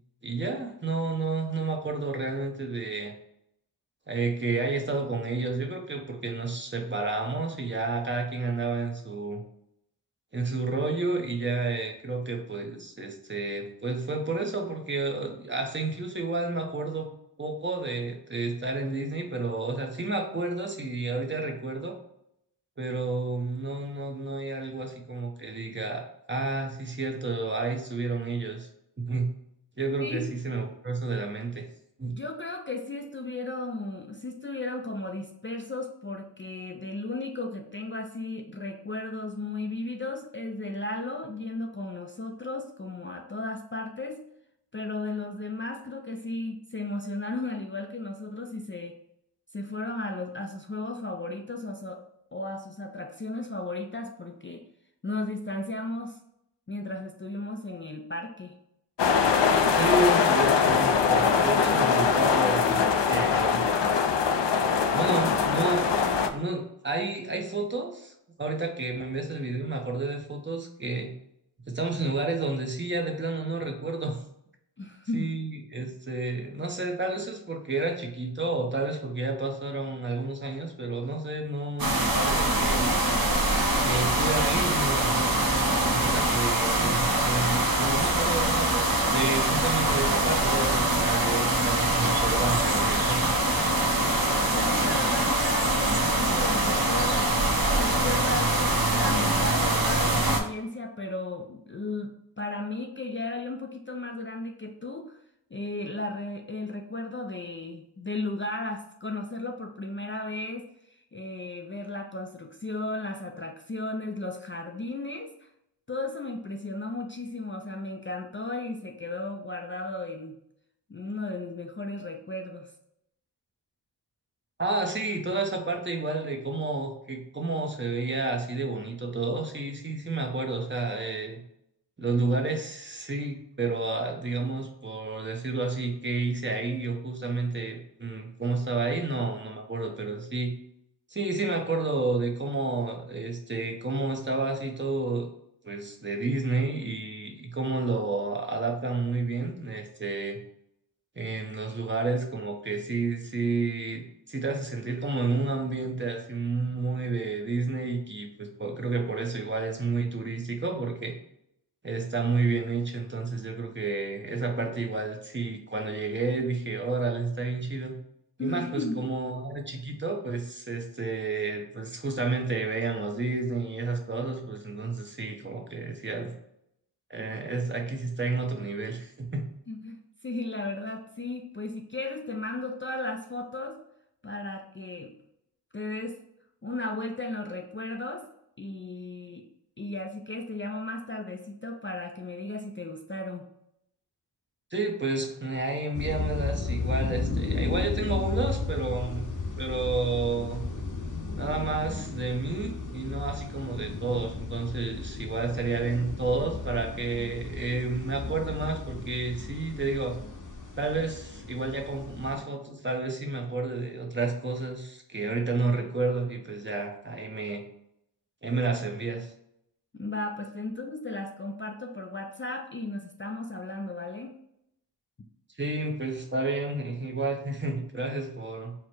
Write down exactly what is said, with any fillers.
y ya, no, no, no me acuerdo realmente de eh, que haya estado con ellos. Yo creo que porque nos separamos y ya cada quien andaba en su, en su rollo y ya eh, creo que pues, este, pues fue por eso, porque eh, hasta incluso igual me acuerdo poco de, de estar en Disney, pero, o sea, sí me acuerdo, si ahorita recuerdo, pero no, no, no hay algo así como que diga, ah, sí, cierto, ahí estuvieron ellos. Yo creo que sí Sí, se me borró eso de la mente. yo creo que sí estuvieron, sí estuvieron como dispersos porque del único que tengo así recuerdos muy vívidos es de Lalo yendo con nosotros como a todas partes, pero de los demás creo que sí se emocionaron al igual que nosotros y se, se fueron a los, a sus juegos favoritos o a, su- o a sus atracciones favoritas porque nos distanciamos mientras estuvimos en el parque. Sí, sí, es como, de hecho, inclusive, este, bueno, no, no, hay, hay fotos, ahorita que me enviaste el video me acordé de fotos que estamos en lugares donde sí, ya de plano no recuerdo. Sí, este, no sé, tal vez es porque era chiquito o tal vez porque ya pasaron algunos años, pero no sé, no, ahorita que, que estuve ahí, no, neta que, este, no, no me acuerdo bastante de justamente de esa parte de la música de la conservancia de ellos. Sí, la verdad era hermoso todo, de verdad era una gran experiencia, pero l- para mí que ya era yo un poquito más grande que tú, eh, la re- el recuerdo de, del lugar, as- conocerlo por primera vez, eh, ver la construcción, las atracciones, los jardines, todo eso me impresionó muchísimo, o sea, me encantó y se quedó guardado en uno de mis mejores recuerdos. Ah, sí, toda esa parte igual de cómo, que, cómo se veía así de bonito todo, sí, sí, sí me acuerdo, o sea, eh, los lugares sí, pero ah, digamos, por decirlo así, qué hice ahí, yo justamente, mm, cómo estaba ahí, no, no me acuerdo, pero sí, sí, sí me acuerdo de cómo, este, cómo estaba así todo, pues, de Disney y, y cómo lo adaptan muy bien, este en los lugares como que sí, sí, sí te hace sentir como en un ambiente así muy de Disney y pues po- creo que por eso igual es muy turístico porque está muy bien hecho, entonces yo creo que esa parte igual sí, cuando llegué dije, órale, está bien chido. Y más pues como era chiquito, pues este, pues justamente veíamos Disney y esas cosas, pues entonces sí, como que decías, eh, es, aquí sí está en otro nivel. Sí, la verdad, sí. Pues si quieres, te mando todas las fotos para que te des una vuelta en los recuerdos y, y así que te llamo más tardecito para que me digas si te gustaron. Sí, pues eh, ahí envíamelas igual, este, igual yo tengo unos, pero, pero nada más de mí y no así como de todos. Entonces igual estaría bien todos para que eh, me acuerde más, porque sí, te digo, tal vez igual ya con más fotos, tal vez sí me acuerde de otras cosas que ahorita no recuerdo y pues ya ahí me, ahí me las envías. Va, pues entonces te las comparto por WhatsApp y nos estamos hablando, ¿vale? Sí, pues está bien, igual, gracias por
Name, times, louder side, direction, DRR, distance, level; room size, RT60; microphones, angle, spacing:
voice 1, 0.2-3.1 4.1-9.4 10.3-17.1 17.4-22.0 22.8-26.0 26.3-28.7 29.0-29.3 29.8-31.6 32.0-32.1 59.7-62.8 63.1-63.7 64.9-65.9 66.3-68.1 68.4-71.1 71.7-74.2 75.1-82.9 83.8-93.3 124.6-131.4 132.0-140.5 141.1-145.3 145.6-150.4 151.2-161.2 161.8-168.0 168.4-176.3 177.1-179.4 194.7-199.3 199.6-200.6 201.4-210.2 210.8-217.6 218.4-219.3 225.6-228.7, right 3 dB, 30° right, 2 dB, 0.7 m, -30 dB
voice 2, 32.1-44.2 44.7-48.9 49.5-52.0 52.3-54.6 55.0-56.2 56.7-58.5 74.8-75.3 94.5-97.4 97.7-105.2 105.5-115.5 115.9-120.4 120.9-122.7 168.4-169.0 179.7-180.0 180.2-183.8 184.2-185.1 185.7-186.2 186.6-188.3 188.6-189.5 189.8-193.5 219.9-224.3, left 2 dB, 30° left, 3 dB, 0.4 m, -35 dB
sound 1, 59.0-66.3, left 6 dB, 85° left, 0.5 m, -22 dB
sound 2, 81.8-100.4, right 1 dB, 55° right, 0.9 m, -24 dB
sound 3, 195.9-212.4, left 3 dB, 45° left, 0.8 m, -34 dB
4.5 x 2.1 x 4.4 m, 0.77 s
wide cardioid pair, 75°, 41 cm